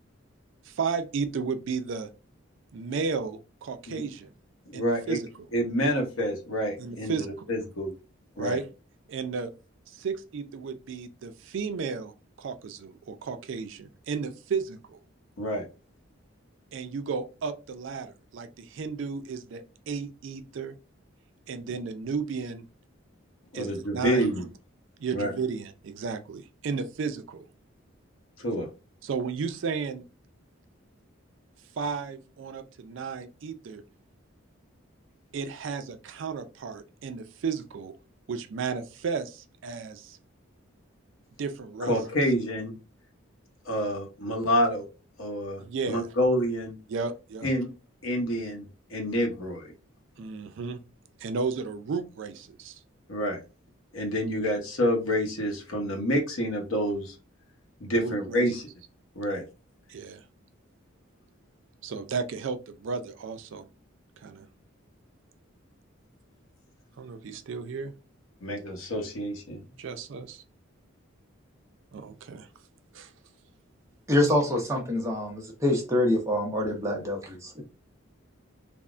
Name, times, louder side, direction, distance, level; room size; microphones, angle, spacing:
voice 1, 0.7-2.1 2.7-4.3 4.7-5.5 6.8-7.5 8.4-8.7 9.1-9.5 9.9-15.0 16.7-20.7 21.5-22.6 23.5-24.3 25.0-27.4 29.0-30.0 31.8-33.8 35.3-37.9 38.3-40.2 41.4-41.9 45.6-46.1 46.9-47.5 50.2-50.8 51.2-52.8 58.0-58.5 59.9-60.2 61.8-63.7 64.2-64.5 67.0-67.9 69.8-70.4 71.9-72.5 72.9-73.1, right 5 dB, 65° right, 0.3 m, -33 dB
voice 2, 4.7-5.2 5.5-7.9 8.4-8.6 15.4-15.6 23.5-24.5 25.1-25.3 28.4-28.7 41.8-42.7 43.7-44.9 45.2-46.7 47.4-47.7 48.0-49.7 53.1-53.4 53.9-57.1 57.8-58.7 59.2-59.4 68.4-69.6, equal, 80° left, 0.9 m, -28 dB
voice 3, 74.1-77.6, left 1 dB, 15° right, 0.6 m, -26 dB
3.3 x 2.1 x 2.4 m
head